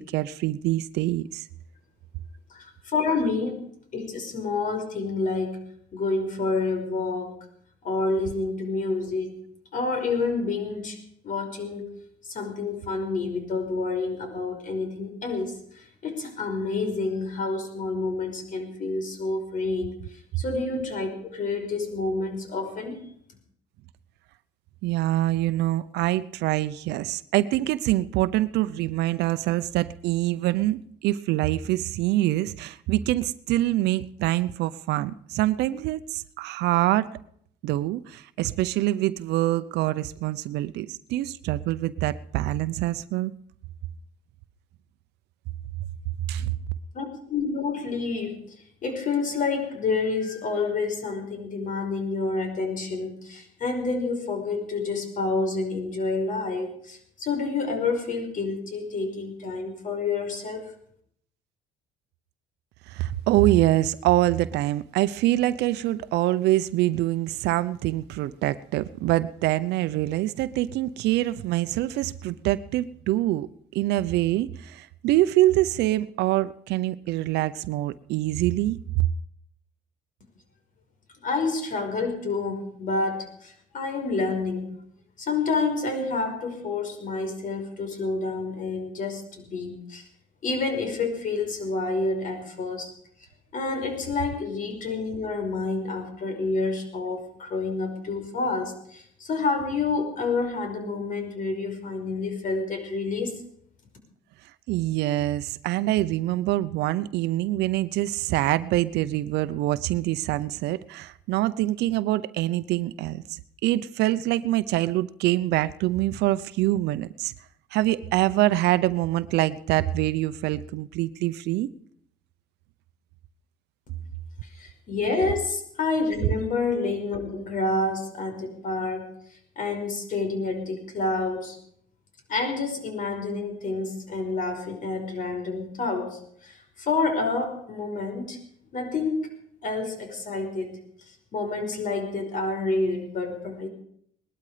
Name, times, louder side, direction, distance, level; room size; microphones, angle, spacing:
voice 1, 0.0-1.4 24.8-37.1 37.6-43.3 46.3-46.5 62.9-73.5 73.7-79.1 104.7-117.3 117.7-121.7, right 15 dB, 80° right, 0.7 m, -25 dB
voice 2, 2.5-3.6 3.9-5.6 5.9-7.4 7.8-9.4 9.7-11.0 11.2-11.9 12.2-23.0 46.9-48.4 48.8-60.7 81.2-84.8 85.2-90.0 90.4-92.9 93.5-103.4 124.5-131.6 132.3-138.4 138.7-139.3 139.6-140.8 141.1-143.7, left 3 dB, 50° left, 5.5 m, -28 dB
20.0 x 12.5 x 5.0 m
cardioid pair, 110°, 17 cm